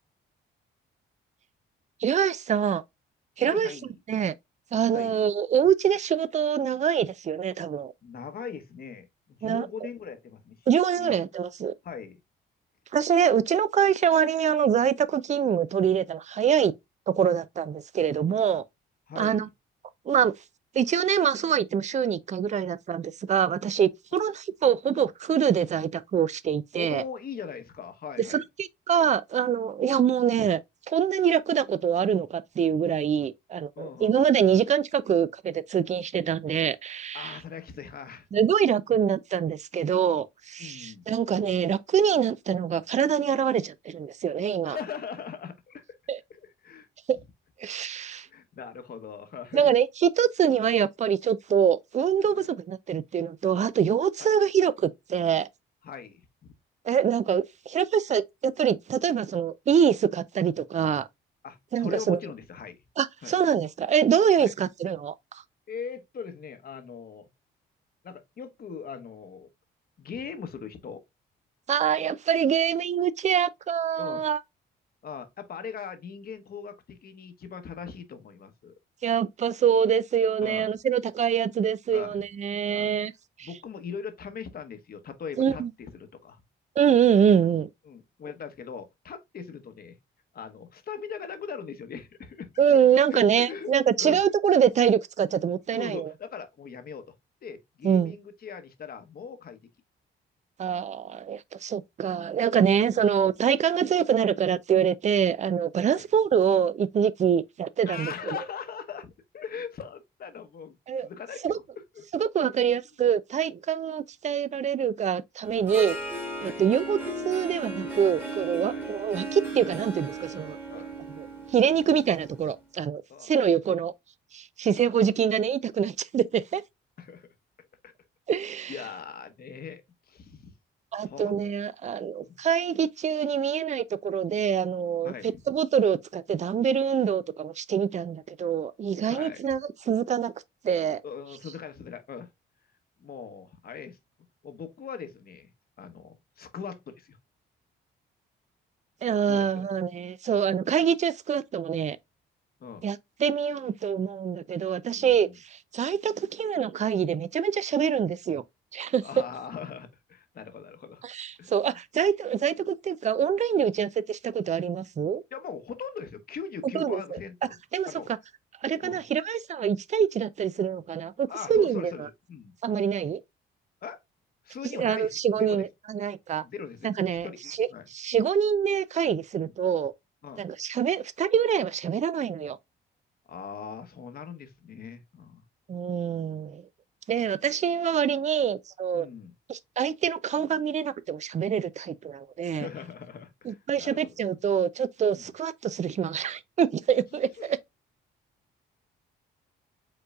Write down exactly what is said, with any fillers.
平林さん、平林さんっはいはい。て、あの、はい。お家で仕事長いですよね、多分。長いですね。15な、年ぐらいやってますね。じゅうごねんぐらいやってます。はい。私ね、うちの会社割にあの在宅勤務取り入れたの早いところだったんですけれども、あの、はい。まあ、一応ね、まあそうは言っても週にいっかいぐらいだったんですが、私コロナ以降ほぼフルで在宅をしていて、おー、いいじゃないですか。はで、いはい。その結果、あの、いやもうね、こんなに楽なことはあるのかっていうぐらい、あの、うん。今までにじかん近くかけて通勤してたんで、ああ、それはきつい。はあ、すごい楽になったんですけど、うん。なんかね、楽になったのが体に現れちゃってるんですよね、今。なるほど。だからね、一つにはやっぱりちょっと運動不足になってるっていうのと、あと腰痛がひどくって、はい。え、なんか、平林さん、やっぱり、例えばその、いい椅子買ったりとか、あ、それなんかその、はもちろんです。はい。あ、はい。そうなんですか。え、どういう椅はい。子買ってるの？えーっとですね、あの、なんかよく、あの、ゲームする人、ああー、やっぱりゲーミングチェアうん。か。あ、やっぱあれが人間工学的に一番正しいと思います。やっぱそうですよね。あの、うん。背の高いやつですよあ、あ、ね。僕もいろいろ試したんですよ。例えば、うん、立ってするとか。うん、うん、うん。うん、もうやったんですけど、立ってするとね、あの、スタミナがなくなるんですよね。うん、なんかね、なんかうん。違うところで体力使っちゃってもったいそうそう。ないよね。だからもうやめようと。で、ゲーミうん。ングチェアにしたらもう快適。ああ、やっぱそっか。なんかね、その、体幹が強くなるからって言われて、あの、バランスボールを一時期やってあたんですけど、あそんなのもうあの続かないよ。すごく、すごくわかりやすく、体幹を鍛えられるがために、えっと、腰痛ではなく、このわ、脇っていうか、なんていうんですか、その、あの、ヒレ肉みたいなところ、あの、背の横の姿勢保持筋がね、痛くなっちゃってね。いやーね、あとほね、あの、会議中に見えないところで、あの、はい、ペットボトルを使ってダンベル運動とかもしてみたんだけど、意外にはい。つなが、続かなくって、うん、続かない、続かない。うん。もう、あれです。もう僕はですね、あの、スクワットですよ。ああ、どうです？まあね、そう、あの、会議中スクワットもね、うん。やってみようと思うんだけど、私、うん。在宅勤務の会議でめちゃめちゃ喋るんですよ。ああ、なるほど、なるほど。いそう、あ、在宅、在宅っていうか、オンラインで打ち合わせってしたことあります？や、もうほとんどですよ。ほとんどです。あ、きゅうじゅうきゅうパーセント。あの、でもそっか、あれかな、うん。平林さんはいち対いちだったりするのかな？複数ああ、そうです、そうです、そうで人ではす。うん。あんまりない？あ、数人しあの、はないです。よん、5ゼロです。人あ、ないか。ゼロです、ゼロ。なんかね、一人、し、はい。よん、ごにんで会議すると、うん。なんか喋、ふたりぐらいは喋らないのよ。ああ、そうなるんですね。うーん。で、私は割に、その、うん。い相手の顔が見れなくても喋れるタイプなので、いっぱいなるほど。喋っちゃうと、ちょっとスうん。クワットする暇がないんだよね。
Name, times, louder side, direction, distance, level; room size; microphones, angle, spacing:
voice 1, 2.0-2.8 3.4-3.7 4.1-4.3 4.7-7.9 9.4-9.7 10.7-11.7 12.9-16.7 17.1-18.6 19.2-19.5 20.1-20.3 20.7-27.0 28.3-30.6 30.9-37.4 38.3-44.8 46.1-46.2 47.1-47.2 47.6-48.3 49.5-55.5 56.8-61.1 61.7-62.2 63.0-65.4 71.7-74.4 79.0-83.1 83.4-83.5 85.4-85.7 86.8-87.7 92.6-96.1 97.8-98.1 100.6-108.4 110.9-111.1 111.4-111.6 112.1-116.0 116.4-117.0 117.2-120.6 121.2-123.9 124.3-126.6 128.3-128.8 130.9-140.3 140.6-141.0 149.0-152.0 152.8-158.4 158.7-159.1 161.0-165.2 166.7-167.0 167.7-167.9 168.6-172.1 172.6-173.2 174.7-176.4 176.8-179.9 180.4-182.6 185.7-186.7 187.1-189.1 189.5-192.7 193.4-197.6, right 8 dB, 35° right, 0.4 m, -25 dB
voice 2, 3.4-3.9 4.9-5.2 8.0-10.6 11.0-11.1 11.8-12.2 19.1-19.4 26.7-28.4 33.8-34.2 37.1-38.3 38.9-39.0 40.6-41.1 44.6-46.0 46.6-46.9 48.3-49.7 52.3-52.4 55.8-56.5 61.4-62.8 63.2-63.3 64.4-64.5 65.7-67.3 68.0-69.5 70.0-71.0 74.0-74.2 75.0-78.7 80.4-80.7 81.9-82.2 82.6-82.9 83.4-86.4 87.9-90.0 90.3-92.8 93.1-93.7 94.0-94.2 95.7-97.1 97.4-99.6 102.9-103.0 105.9-106.0 107.9-111.6 111.9-112.1 116.4-116.6 118.7-118.9 120.7-120.9 123.1-123.3 124.7-125.1 127.0-127.3 127.6-127.9 128.7-129.8 130.1-130.5 130.9-131.5 132.2-132.4 135.0-135.3 139.0-139.4 141.0-142.3 143.0-144.0 144.4-145.5 145.8-147.2 149.3-149.7 152.6-152.9 154.9-155.3 159.0-161.0 161.4-161.8 165.3-167.5 167.8-168.1 168.8-169.0 171.3-172.0 172.3-172.5 173.8-174.0 174.4-175.7 176.4-177.4 177.7-177.8 179.4-179.5 180.2-180.5 183.3-185.4 188.9-189.3 192.5-194.4 195.1-195.3 197.4-197.5, left 6 dB, 50° left, 1.0 m, -40 dB
Harp, 115.4-122.5, right 2 dB, 10° right, 1.4 m, -36 dB
5.2 x 3.8 x 2.3 m
cardioid pair, 90°, 20 cm